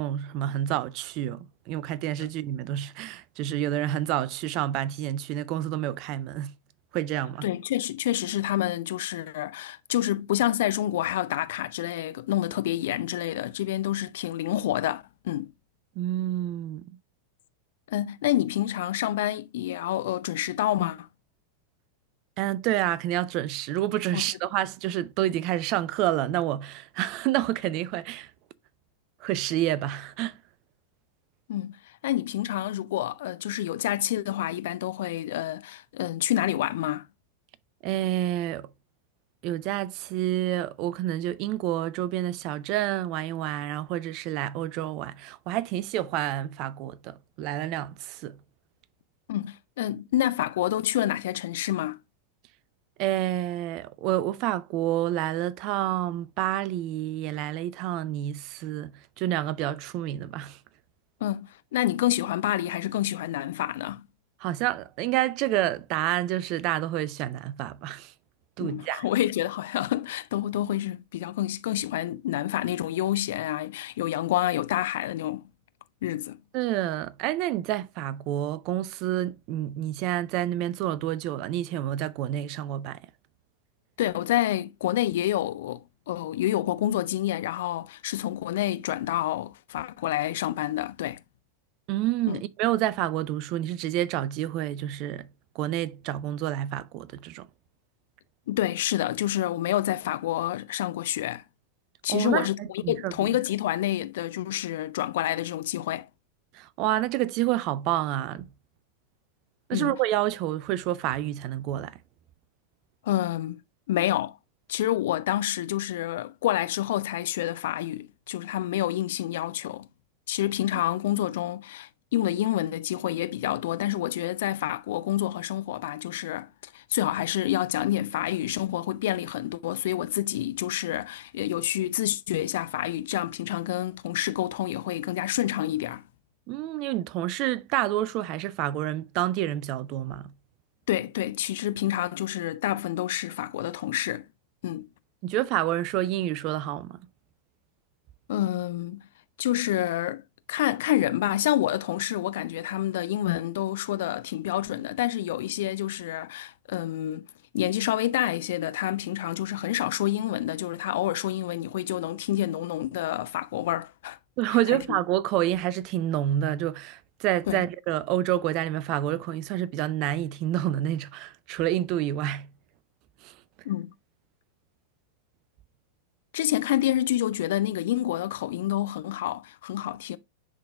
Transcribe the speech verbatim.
什么很早去哦，因为我看电视剧里面都是，就是有的人很早去上班，提前去，那公司都没有开门，会这样吗？对，确实确实是他们就是就是不像在中国还要打卡之类，弄得特别严之类的，这边都是挺灵活的。嗯嗯。嗯，那你平常上班也要呃准时到吗？嗯，对啊，肯定要准时。如果不准时的话，就是都已经开始上课了，那我那我肯定会会失业吧。嗯，那你平常如果呃就是有假期的话，一般都会呃嗯、去哪里玩吗？诶，有假期，我可能就英国周边的小镇玩一玩，然后或者是来欧洲玩。我还挺喜欢法国的，来了两次。嗯嗯，那法国都去了哪些城市吗？诶，我我法国来了趟巴黎，也来了一趟尼斯，就两个比较出名的吧。嗯，那你更喜欢巴黎还是更喜欢南法呢？好像应该这个答案就是大家都会选南法吧，度嗯，假。我也觉得好像都都会是比较更喜更喜欢南法那种悠闲啊，有阳光啊，有大海的那种日子。是，哎，那你在法国公司，你你现在在那边做了多久了？你以前有没有在国内上过班呀？对，我在国内也有呃也有过工作经验，然后是从国内转到法国来上班的。对，嗯，嗯。你没有在法国读书，你是直接找机会，就是国内找工作来法国的这种。对，是的，就是我没有在法国上过学，其哦，实我是同一那还挺个同一个顺利的。集团内的，就是转过来的这种机会。哇，那这个机会好棒啊！那是不是嗯会要求会说法语才能过来？嗯，没有，其实我当时就是过来之后才学的法语，就是他们没有硬性要求。其实平常工作中用的英文的机会也比较多，但是我觉得在法国工作和生活吧，就是最好还是要讲点法语，生活会便利很多。所以我自己就是也有去自学一下法语，这样平常跟同事沟通也会更加顺畅一点儿。嗯，因为你同事大多数还是法国人，当地人比较多嘛。对对，其实平常就是大部分都是法国的同事。嗯。你觉得法国人说英语说的好吗？嗯，就是看看人吧。像我的同事，我感觉他们的英文都说的挺标准的，但是有一些就是，嗯，年纪稍微大一些的，他们平常就是很少说英文的，就是他偶尔说英文，你会就能听见浓浓的法国味儿，对，我觉还挺，得法国口音还是挺浓的，就在在对。这个欧洲国家里面，法国的口音算是比较难以听懂的那种，除了印度以外。嗯。之前看电视剧就觉得那个英国的口音都很好，很好听。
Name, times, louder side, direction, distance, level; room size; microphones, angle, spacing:
voice 1, 0.0-6.5 6.9-7.5 16.0-17.0 22.4-28.3 29.2-30.4 37.8-38.7 39.4-48.4 53.0-60.6 64.4-68.1 68.6-69.0 76.5-83.0 91.9-95.3 95.5-97.5 102.1-103.3 106.5-108.5 109.7-112.0 136.5-140.3 145.2-147.0 164.4-172.5 173.2-173.4, right 13 dB, 40° right, 0.4 m, -28 dB
voice 2, 7.4-15.5 17.9-21.1 24.1-24.3 31.5-37.1 49.3-52.0 61.2-64.1 68.6-75.5 76.0-76.4 84.0-91.2 92.3-92.4 98.5-101.4 102.0-106.1 109.7-110.0 113.0-113.6 113.9-114.4 114.7-119.9 120.3-136.0 140.9-144.3 144.6-144.9 148.3-149.1 149.4-150.2 150.5-157.3 157.5-164.2 164.7-164.8 167.5-167.6 173.6-173.9 176.3-180.2, left 13 dB, 55° left, 0.4 m, -28 dB
10.5 x 3.8 x 2.4 m
figure-of-eight pair, 90°, 0 cm